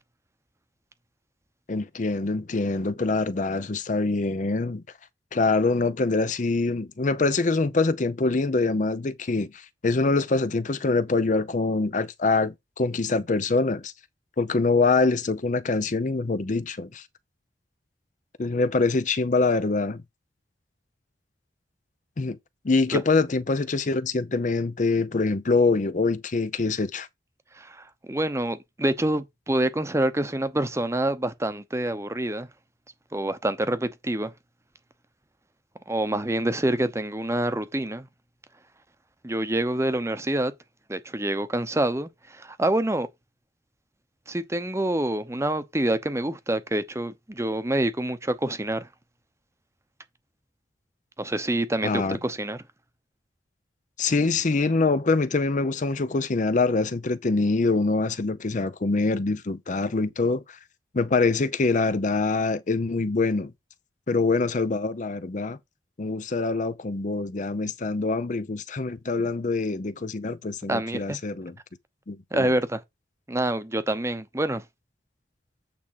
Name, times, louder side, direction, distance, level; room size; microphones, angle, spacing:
voice 1, 1.7-4.8 5.3-13.9 14.4-17.1 18.4-20.0 22.2-22.4 22.6-27.1 51.8-52.2 54.0-60.6 60.9-63.5 64.1-65.6 66.0-71.6 72.1-72.5, left 3 dB, 45° left, 0.6 m, -24 dB
voice 2, 27.6-32.5 33.1-34.3 35.9-38.1 39.2-40.5 40.9-43.1 44.3-48.9 51.2-52.6 70.7-71.2 72.3-72.8 73.3-74.6, right 1 dB, 15° right, 0.8 m, -26 dB
8.6 x 3.6 x 5.7 m
head